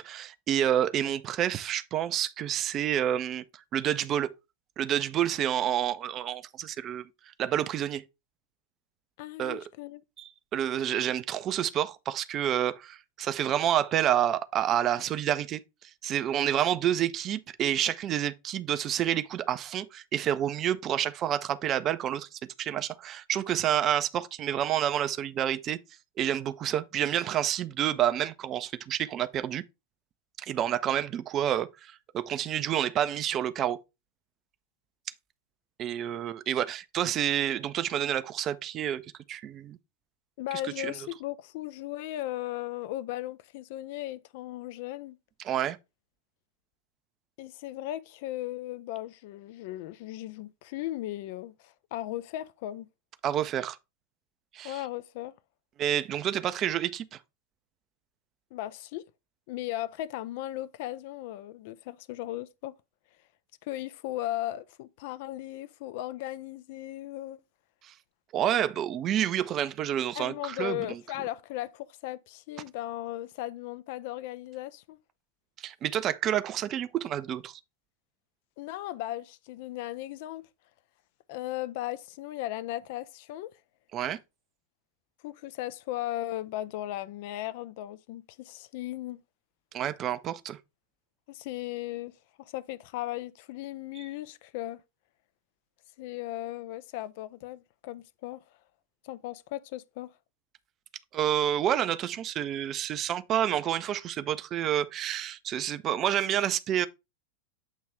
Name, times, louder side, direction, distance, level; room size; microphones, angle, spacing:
voice 1, 0.0-3.4 3.7-4.3 4.8-7.1 7.4-8.0 9.4-9.7 10.2-15.6 16.0-25.8 26.2-29.6 30.4-33.8 35.8-39.0 39.3-39.8 40.8-40.9 45.4-45.8 53.2-53.8 54.5-54.8 55.8-57.2 67.8-67.9 68.3-71.0 75.6-77.6 83.9-84.2 89.7-90.6 94.0-94.1 101.1-106.9, right 10 dB, 30° right, 0.5 m, -29 dB
voice 2, 9.2-10.0 40.4-45.2 47.4-52.9 54.6-55.3 58.5-59.0 59.5-62.7 63.6-67.4 70.1-75.0 78.6-80.4 81.3-83.5 85.2-89.2 91.3-92.1 92.4-94.8 96.0-98.4 99.0-100.1, left 15 dB, 50° left, 0.4 m, -37 dB
7.4 x 3.1 x 4.7 m
figure-of-eight pair, 90°, 0 cm